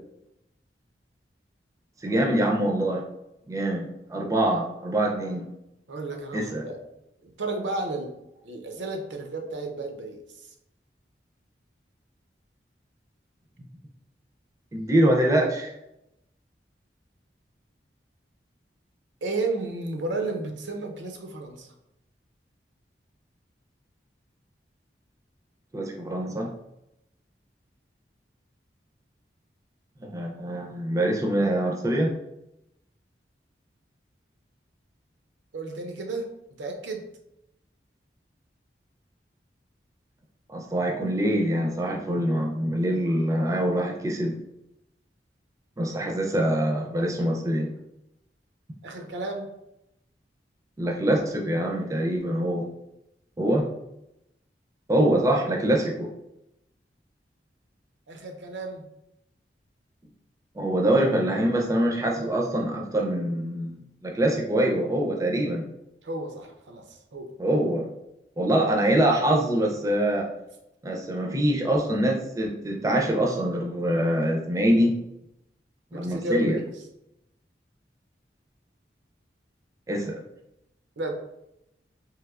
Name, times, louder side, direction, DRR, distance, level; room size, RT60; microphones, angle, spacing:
voice 1, 2.0-3.0 3.5-5.5 6.3-6.6 14.7-15.7 25.7-26.5 30.0-32.1 40.5-44.4 45.8-47.7 50.8-52.7 53.4-53.7 54.9-56.1 60.6-65.6 67.4-67.9 68.4-70.3 70.8-74.9 75.9-76.6 79.9-80.2, right 1 dB, 20° right, 0 dB, 0.4 m, -24 dB
voice 2, 5.9-6.8 7.2-8.1 8.4-10.5 19.2-21.7 35.5-36.3 36.6-37.0 48.8-49.5 58.1-58.8 66.0-67.3 75.9-76.7 81.0-81.1, right 2 dB, 85° right, 3 dB, 0.5 m, -32 dB
3.1 x 3.0 x 2.3 m, 0.84 s
head